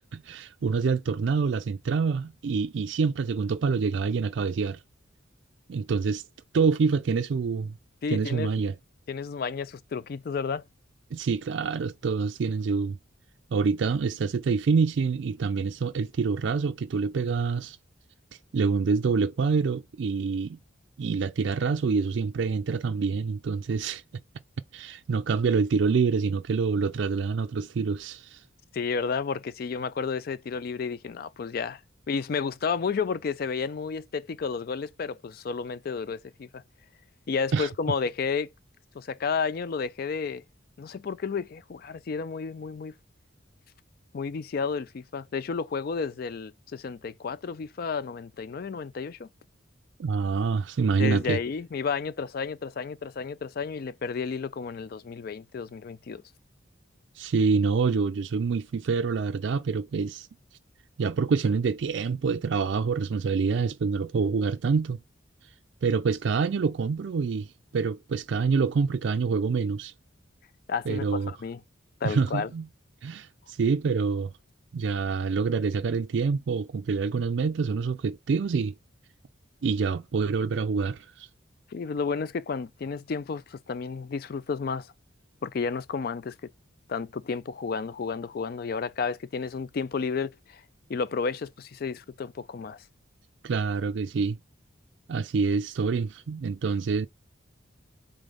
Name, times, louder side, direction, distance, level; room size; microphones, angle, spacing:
voice 1, 0.0-4.8 5.7-6.2 6.5-7.7 8.1-8.7 11.1-13.0 13.5-17.8 18.5-20.6 21.0-24.0 24.7-28.4 37.5-37.7 50.0-51.4 57.2-60.3 61.0-65.0 65.8-67.5 67.7-69.9 70.9-71.3 72.0-72.7 73.0-74.3 74.7-78.8 79.6-81.3 93.4-94.4 95.1-97.1, right 5 dB, 65° right, 0.4 m, -26 dB
voice 2, 8.0-8.5 9.1-10.6 28.7-31.8 32.1-36.6 37.3-38.5 39.0-40.4 40.8-42.9 44.1-49.3 51.0-56.2 70.7-71.6 72.0-72.5 81.7-84.9 85.4-86.3 86.9-90.6 90.9-92.8, left 5 dB, 50° left, 0.4 m, -31 dB
3.8 x 3.5 x 3.4 m
head